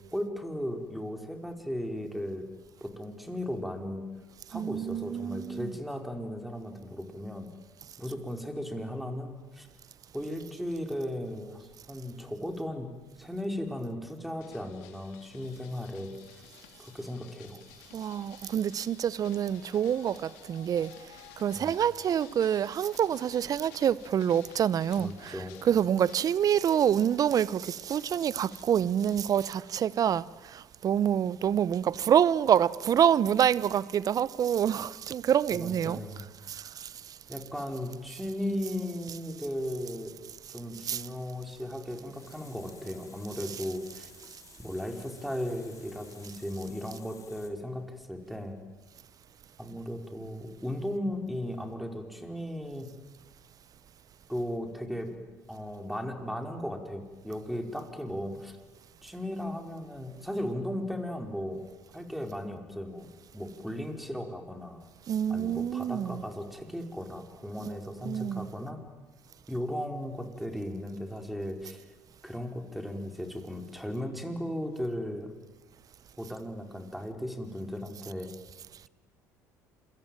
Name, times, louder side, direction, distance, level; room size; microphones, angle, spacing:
voice 1, 0.1-2.5 2.8-4.1 4.5-7.5 8.0-9.7 10.1-16.1 16.8-17.6 21.5-21.7 25.0-25.6 35.5-36.3 37.3-40.2 40.5-44.1 44.6-48.6 49.6-53.0 54.3-55.2 55.5-58.6 59.0-61.6 61.9-64.8 65.3-68.8 69.5-71.8 72.2-75.3 76.2-78.3, equal, ahead, 4.9 m, -36 dB
voice 2, 4.5-5.7 17.9-20.9 21.4-25.4 25.6-36.0 36.5-36.9 40.9-41.0 65.1-66.2 67.6-67.7 68.0-68.5, right 9 dB, 45° right, 0.9 m, -27 dB
nyc washjazzsnip mono, 14.4-29.9, left 10 dB, 75° left, 3.2 m, -54 dB
Water tap faucet, 41.8-47.5, left 6 dB, 40° left, 4.3 m, -55 dB
27.5 x 23.5 x 9.2 m
hypercardioid pair, 65°, 9 cm